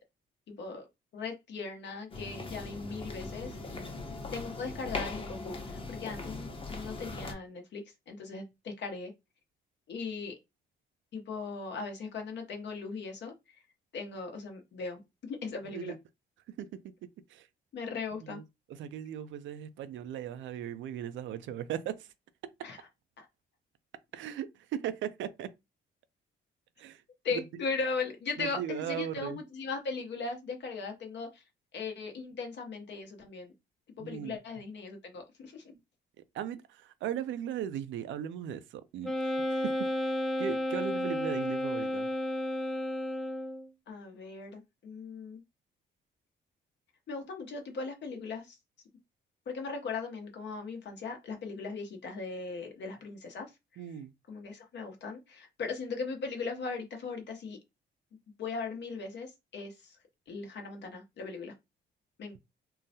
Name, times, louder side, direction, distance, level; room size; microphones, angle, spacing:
voice 1, 0.5-0.8 1.1-3.9 4.3-9.1 9.9-10.3 11.1-13.6 13.9-15.9 17.7-18.4 22.6-22.8 23.2-23.3 27.2-31.4 31.7-33.5 34.0-35.6 43.9-45.4 47.1-48.6 49.5-53.5 54.3-57.6 58.4-60.0 60.3-61.5 62.2-62.4, left 4 dB, 60° left, 0.8 m, -38 dB
sound 1, 2.1-7.3, left 3 dB, 25° left, 0.8 m, -40 dB
voice 2, 18.7-22.1 24.1-25.5 26.8-27.0 27.3-27.4 28.4-29.4 34.0-34.4 36.3-42.1 53.8-54.1, right 10 dB, 75° right, 0.4 m, -38 dB
Wind instrument woodwind instrument, 39.0-43.7, left 1 dB, ahead, 0.5 m, -32 dB
3.7 x 2.1 x 2.7 m
cardioid pair, 90°, 20 cm